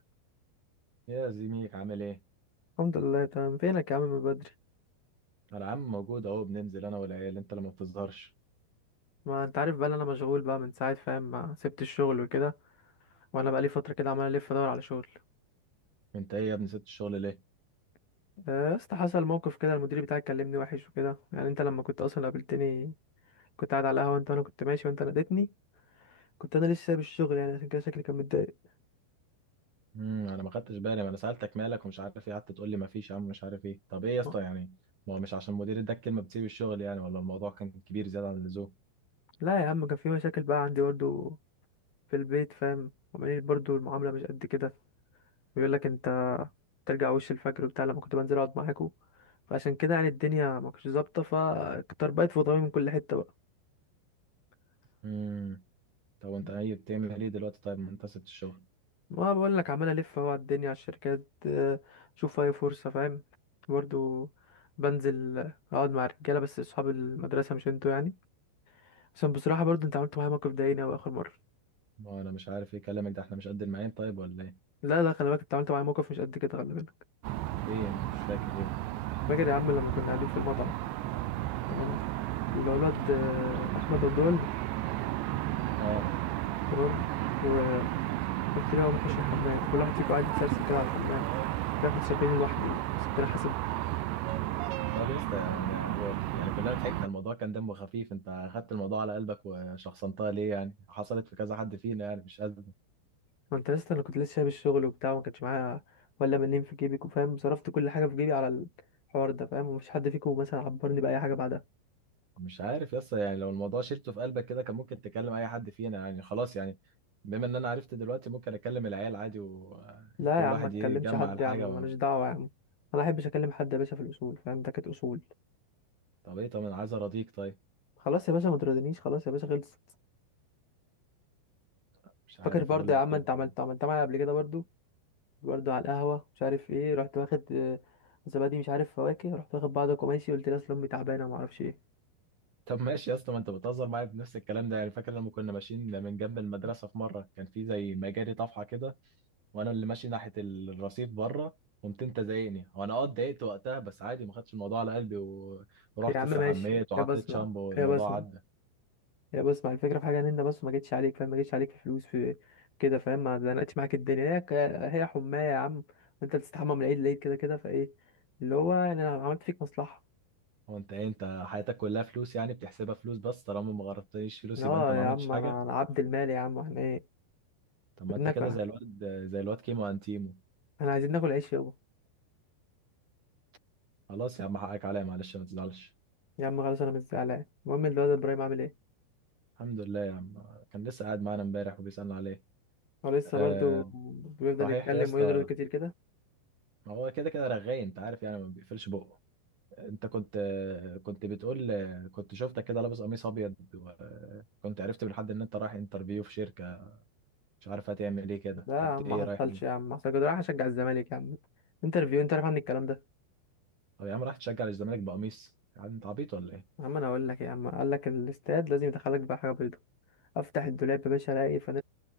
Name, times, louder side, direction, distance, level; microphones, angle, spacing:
voice 1, 1.1-2.2 5.5-8.3 16.1-17.4 29.9-34.8 35.1-38.7 55.0-55.6 56.2-58.7 72.0-74.6 77.7-78.8 85.8-86.1 95.0-102.7 112.4-116.8 117.2-120.1 120.4-121.9 126.3-127.6 132.3-133.2 142.7-148.9 149.5-151.5 151.8-155.6 156.0-158.3 170.7-175.6 178.0-180.4 184.1-185.9 189.6-192.4 193.3-193.9 194.6-195.5 196.9-199.2 199.8-207.0 207.6-209.6 214.0-215.5 215.8-216.6, right 4 dB, 45° right, 5.2 m, -35 dB
voice 2, 2.8-4.4 9.3-12.6 13.3-15.1 18.4-22.9 23.6-25.5 26.4-28.5 39.4-41.4 42.1-44.7 45.6-46.5 46.9-48.9 49.5-53.3 56.4-56.5 59.1-63.2 63.7-64.3 64.8-68.1 69.2-71.3 74.8-76.9 79.3-80.7 81.7-82.0 82.5-84.5 86.7-87.1 87.4-87.9 88.5-91.2 91.8-92.8 93.2-93.6 103.5-105.8 106.2-108.7 109.1-111.6 120.2-122.5 122.9-125.2 128.0-129.7 132.4-134.6 135.4-137.8 138.3-141.8 156.1-156.6 157.0-157.4 157.8-158.2 159.3-162.4 162.8-165.8 166.2-167.9 168.4-170.0 174.6-177.0 178.2-178.6 180.8-181.7 186.4-188.7 193.0-195.9 208.7-211.4 211.8-213.0 216.8-219.8 220.4-221.8, left 5 dB, 55° left, 6.2 m, -30 dB
sound 1, 77.2-97.1, right 16 dB, 85° right, 3.3 m, -33 dB
omnidirectional pair, 5.2 m